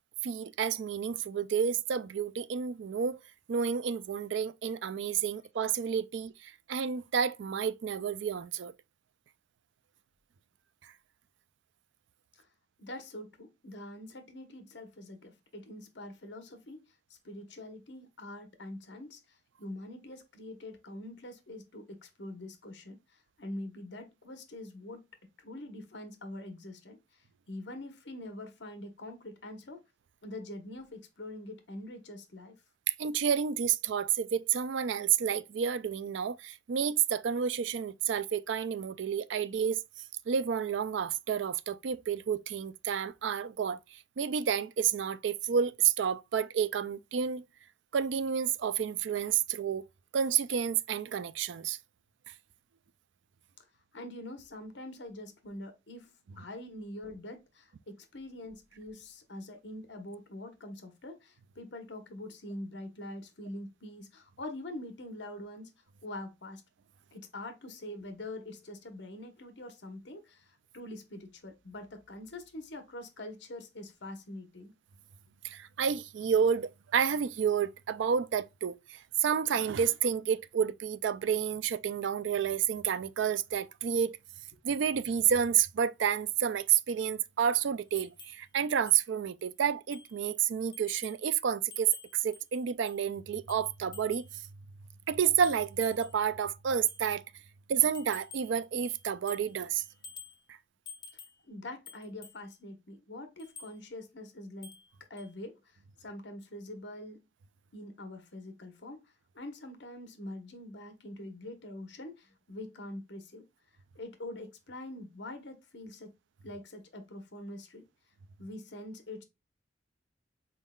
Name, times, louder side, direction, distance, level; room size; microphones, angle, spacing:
voice 1, 0.2-3.2 3.5-8.7 10.8-10.9 32.9-39.8 40.3-47.5 47.9-49.8 50.1-51.8 52.3-52.4 75.4-84.2 84.6-94.4 95.1-97.2 97.7-99.8 100.5-100.6, right 8 dB, 70° right, 0.4 m, -30 dB
voice 2, 12.8-16.8 17.2-25.1 25.4-29.8 30.2-32.5 53.6-53.7 53.9-65.7 66.0-66.6 67.1-74.7 101.4-104.7 105.1-107.3 107.7-113.4 113.9-116.1 116.4-117.9 118.4-119.2, left 1 dB, 60° left, 1.1 m, -44 dB
sound 1, 88.0-88.4 88.9-89.0 89.4-89.5 89.9-90.2 90.7-91.2 91.7-93.0 93.5-94.4 95.1-96.2 96.9-97.1 97.8-98.6 98.8-99.5 99.8-100.4 100.9-101.4 101.9-102.4 103.4-103.8 104.6-104.9 105.2-105.3, left 5 dB, 20° left, 0.7 m, -50 dB
4.2 x 3.6 x 2.3 m
head